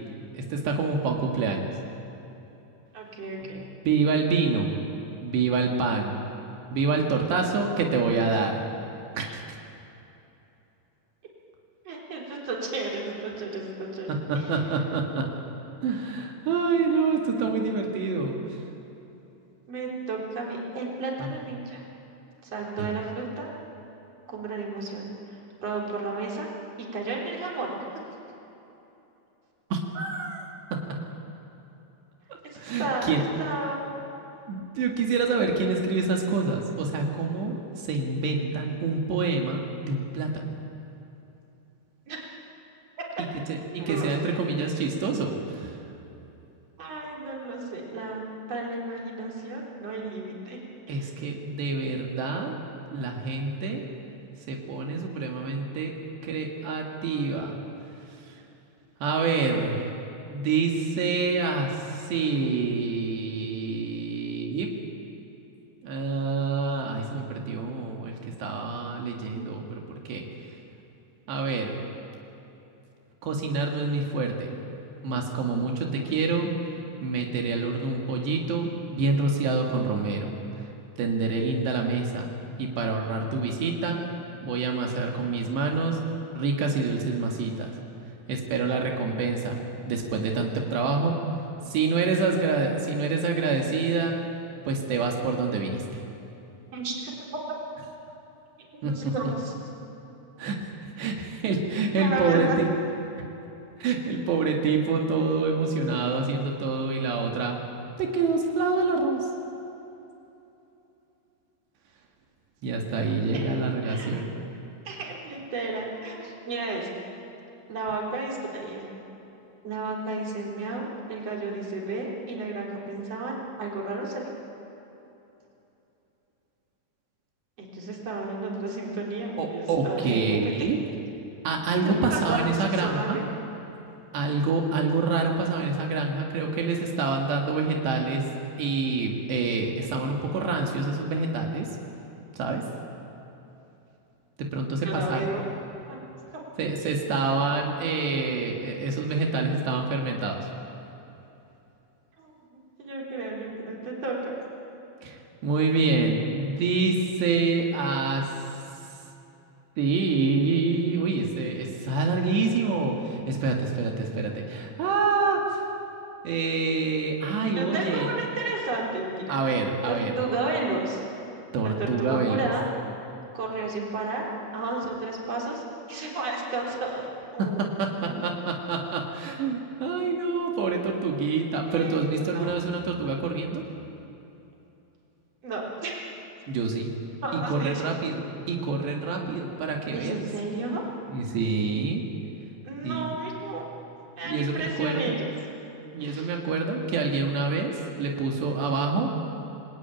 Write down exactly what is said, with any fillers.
Este está como para cumpleaños. Ok, ok. Viva el vino, viva el pan, viva el tortazo que te voy a dar. Eso está chévere, eso está chévere, eso está chévere. Ay, no, esto está muy divertido. Me toca a mí. El plátano ninja. Saltó de la fruta con gran emoción. Rodó por la mesa y cayó en el jamón. Está, ¿Quién? está. Yo quisiera saber quién escribe esas cosas. O sea, ¿cómo se inventa un poema de un plátano? Y que, se- y que sea, entre comillas, chistoso. Ay, no lo sé. La, para la imaginación no hay límite. Es que de verdad la gente se pone supremamente creativa. A ver, dice así. Ah, ay, se me perdió el que estaba leyendo, pero ¿por qué? A ver, cocinar no es mi fuerte, mas como mucho te quiero, meteré al horno un pollito bien rociado con romero. Tenderé linda la mesa y para honrar tu visita voy a amasar con mis manos ricas y dulces masitas. Espero la recompensa después de tanto trabajo. Si no eres, asgra- si no eres agradecida, pues te vas por donde viniste. Dios. El, el La pobre verdad, tipo. El pobre tipo todo emocionado haciendo todo y la otra, te quedó salado el arroz. Y hasta ahí llega la relación. literal. Mira este. La vaca dice una La vaca dice miau, el gallo dice ve y la granja pensaban, algo raro salió. Ellos estaban en otra sintonía, O- ellos ok. estaban en competencia. A- algo Entonces pasaba en pasaron esa susto granja. también. Algo, algo raro pasaba en esa granja. Creo que les estaban dando vegetales y eh, estaban un poco rancios esos vegetales, ¿sabes? De pronto se Yo no pasaron. veo. Se, se estaban, eh, esos vegetales estaban fermentados. Yo creo, yo creo, te toca. Muy bien. Dice así. Uy, ese, ese está larguísimo. Espérate, espérate, espérate. Ah, eh, ay, Yo tengo una oye. interesante, A mira. ver, a ver. Tortuga veloz. La Tortuga tortuga veloz. morada corrió sin parar, avanzó tres pasos y se fue a descansar. Oh. Ay, no, pobre tortuguita. ¿Pero tú has visto alguna No, vez una tortuga corriendo? no, Yo sí. Y jamás he corren hecho. rápido. Y corren rápido, para que ¿Es en veas. serio? Y sí. Y, No, no, me y dan eso me impresión acuerdo. ellos. Y eso me acuerdo que alguien una vez le puso abajo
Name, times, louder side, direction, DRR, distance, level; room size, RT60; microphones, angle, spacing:
voice 1, 0.3-1.7 3.6-4.8 5.2-6.2 6.7-8.7 9.1-9.4 14.1-15.3 15.8-18.4 21.2-21.3 22.8-22.9 29.7-30.4 32.6-33.2 34.5-37.6 37.8-40.5 43.2-45.8 50.9-52.5 52.9-53.8 54.5-55.9 56.2-57.6 59.0-59.9 60.3-64.7 65.8-70.3 71.3-71.8 73.2-74.5 75.0-76.5 77.0-80.4 81.0-82.3 82.6-84.0 84.4-86.0 86.3-87.8 88.3-89.6 89.9-91.2 91.7-94.2 94.7-96.0 98.8-99.1 100.4-100.6 101.0-102.7 103.8-107.6 108.0-109.3 112.6-114.3 129.4-130.8 131.4-133.2 134.1-138.2 138.6-141.7 142.4-142.6 144.4-145.3 146.6-150.4 155.0-158.3 159.8-165.6 166.2-168.1 169.3-170.1 171.5-172.5 177.4-183.6 186.5-186.9 187.3-190.3 191.1-192.0 192.8-193.1 194.2-195.2 195.9-197.7 198.0-199.1, right 4 dB, 90° right, 1 dB, 4.3 m, -27 dB
voice 2, 2.9-3.6 11.8-14.1 14.3-14.4 17.2-17.6 19.7-21.8 22.4-23.5 24.3-25.4 25.6-26.5 26.8-27.8 32.5-33.8 42.1-42.3 43.8-44.4 46.8-50.6 50.9-51.1 88.7-89.0 96.7-97.4 98.8-99.5 102.0-102.4 113.0-113.4 113.8-114.1 114.8-116.9 117.7-118.9 119.6-124.3 127.6-130.5 131.8-133.2 144.8-145.4 145.9-146.0 146.3-146.4 152.2-152.3 152.8-154.3 167.5-169.6 169.9-171.1 171.8-172.7 173.3-174.3 174.5-177.0 177.3-178.4 181.7-181.9 182.3-182.5 185.4-186.0 187.2-187.7 189.9-190.8 192.6-193.7 194.2-195.3 196.0-196.3, right 3 dB, 40° right, -2 dB, 4.7 m, -32 dB
29.0 x 20.0 x 9.2 m, 3.0 s
omnidirectional pair, 4.8 m